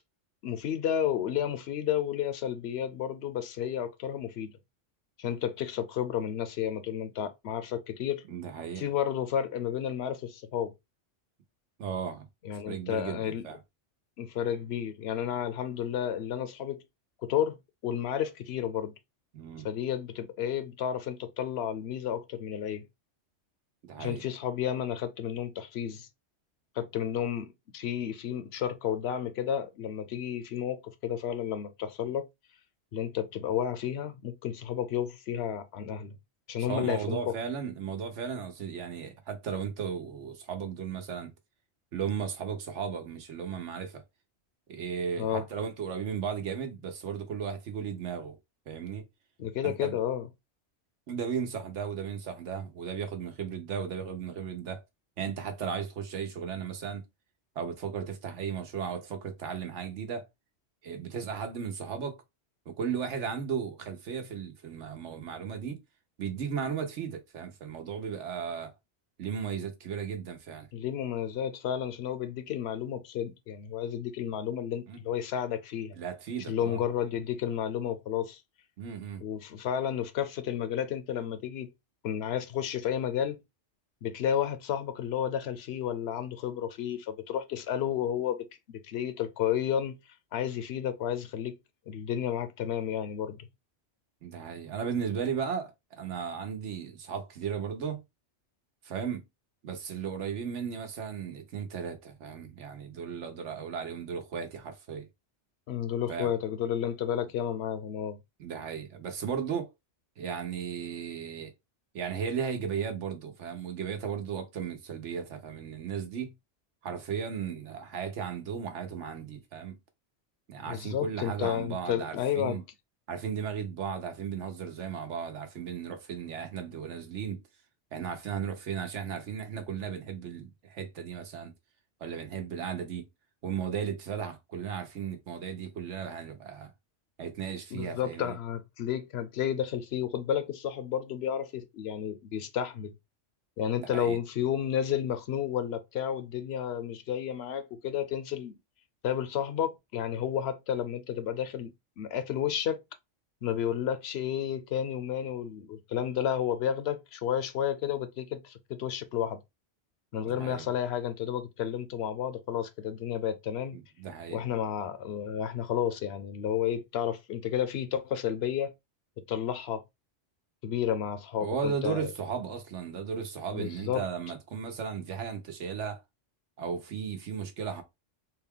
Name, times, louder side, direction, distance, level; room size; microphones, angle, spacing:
voice 1, 0.4-4.5 5.2-8.2 8.8-10.7 12.4-13.5 14.2-16.8 17.2-17.6 17.8-18.9 19.6-22.8 24.0-26.1 26.8-32.3 32.9-36.2 36.5-37.2 45.2-45.4 49.4-50.3 70.7-75.9 76.5-78.4 79.2-81.7 82.0-83.4 84.0-90.0 90.3-91.6 91.9-93.4 105.7-108.2 120.7-122.6 137.7-142.9 143.6-148.6 149.0-151.7 152.0-152.8 153.4-159.4 160.1-163.8 164.3-168.7 169.3-169.8 170.6-172.1 173.5-174.0, left 9 dB, 65° left, 0.8 m, -31 dB
voice 2, 8.3-8.8 11.8-12.3 12.7-13.6 19.3-19.7 23.8-24.2 36.7-41.3 41.9-44.0 44.7-48.4 48.7-49.0 49.6-50.0 51.1-54.8 55.2-57.0 57.6-60.3 60.8-62.2 62.7-65.8 66.2-68.7 69.2-70.7 74.9-75.0 75.9-76.8 78.8-79.2 94.2-98.0 98.8-99.2 99.6-105.1 106.1-106.3 108.4-109.7 110.2-111.5 111.9-116.3 116.8-119.8 120.5-122.6 123.1-127.4 127.9-131.5 132.0-133.1 133.4-136.7 137.2-138.4 143.8-144.2 160.2-160.6 163.7-164.4 171.4-176.0 176.6-177.8, right 7 dB, 80° right, 1.2 m, -35 dB
3.9 x 2.3 x 3.5 m
omnidirectional pair, 1.2 m